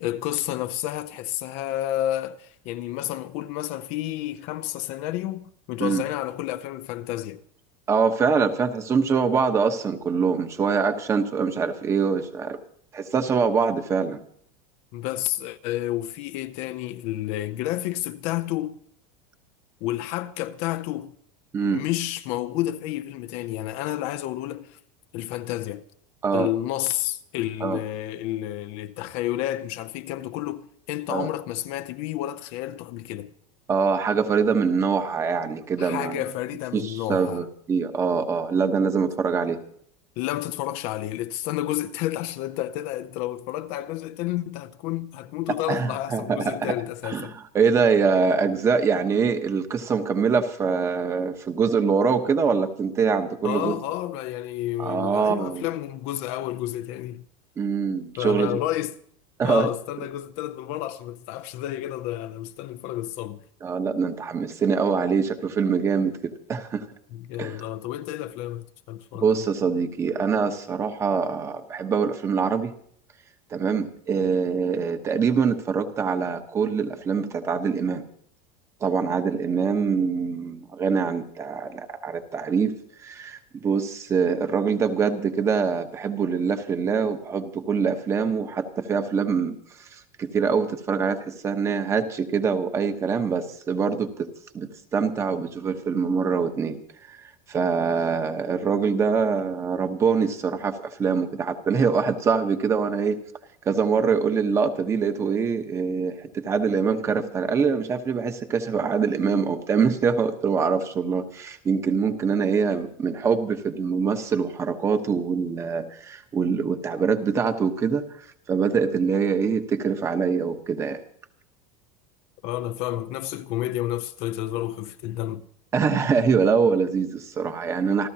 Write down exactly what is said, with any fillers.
القصة نفسها تحسها، يعني مثلا نقول مثلا في خمسة سيناريو متوزعين على كل أفلام الفانتازيا. اه فعلا فعلا تحسهم شبه بعض اصلا كلهم، شويه اكشن شويه مش عارف ايه ومش عارف، تحسها شبه بعض فعلا. بس آه، وفي إيه تاني، الجرافيكس بتاعته والحبكة بتاعته امم. مش موجودة في أي فيلم تاني. يعني أنا اللي عايز أقوله لك، الفانتازيا، اه. النص، ال- اه. ال- التخيلات، مش عارف ايه الكلام ده كله، انت اه. عمرك ما سمعت بيه ولا تخيلته قبل كده. اه حاجه فريده من نوعها يعني كده، حاجة ما فريدة من فيش شبه نوعها. فيه. اه اه لا ده أنا لازم اتفرج عليه. لا، ما تتفرجش عليه، لا تستنى الجزء التالت عشان انت هتدعي. انت لو اتفرجت على الجزء التالت انت هتكون هتموت وتعرف اللي هيحصل في الجزء التالت اساسا. ايه ده يا اجزاء؟ يعني ايه القصه مكمله في في الجزء اللي وراه وكده، ولا بتنتهي عند كل اه جزء؟ اه يعني ايوه، اه. افلام جزء اول جزء تاني. امم شغل. فانا رئيس. اه اه. استنى الجزء التالت بالمره عشان ما تتعبش زي كده، ده انا مستني فرج الصبر. اه لا ده انت حمستني قوي عليه، شكله فيلم جامد كده. جامد. اه طب انت ايه الافلام اللي كنت بتحب تتفرج بص يا عليها؟ صديقي، انا الصراحه بحب أوي الافلام العربي. تمام. آه تقريبا اتفرجت على كل الافلام بتاعت عادل امام. طبعا عادل امام غني عن التع- عن التعريف. بص آه، الراجل ده بجد كده بحبه لله في لله، وبحب كل افلامه، حتى في افلام كتيرة أوي تتفرج عليها تحسها إن هي هاتش كده وأي كلام، بس برضه بتت- بتستمتع وبتشوف الفيلم مرة واتنين. فالراجل ده رباني الصراحة في أفلامه كده. حتى ليا واحد صاحبي كده وأنا إيه كذا مرة يقول لي اللقطة دي، لقيته إيه إيه، حتة عادل إمام كرفت على، قال لي أنا مش عارف ليه بحس كشف على عادل إمام أو بتعمل إيه. قلت له معرفش والله، يمكن ممكن أنا إيه من حب في الممثل وحركاته وال... وال... والتعبيرات بتاعته وكده، فبدأت اللي هي إيه تكرف عليا وكده يعني. اه انا فاهمك، نفس الكوميديا ونفس طريقه الهزار وخفه الدم. أيوة لا هو لذيذ الصراحة يعني. أنا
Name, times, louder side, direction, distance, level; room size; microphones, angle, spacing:
voice 1, 0.0-7.4 14.9-18.8 19.8-21.1 21.7-24.8 25.1-25.8 26.3-33.3 35.8-37.5 40.2-47.4 53.4-57.2 58.2-58.9 59.4-63.4 67.1-69.5 122.4-125.5, left 14 dB, 40° left, 0.6 m, -30 dB
voice 2, 7.9-12.6 12.9-14.2 21.5-21.8 26.2-26.5 27.6-27.8 31.1-31.3 33.7-36.2 36.7-39.6 45.7-46.7 47.0-47.3 47.5-53.8 54.8-55.6 57.6-58.6 59.4-59.7 63.6-66.8 67.4-67.5 69.1-72.7 73.5-78.0 78.8-82.7 83.0-96.8 97.1-97.2 97.5-103.2 103.6-118.0 118.5-121.0 125.7-128.1, right 5 dB, 15° right, 1.0 m, -24 dB
28.5 x 13.0 x 2.9 m
supercardioid pair, 180°, 18 cm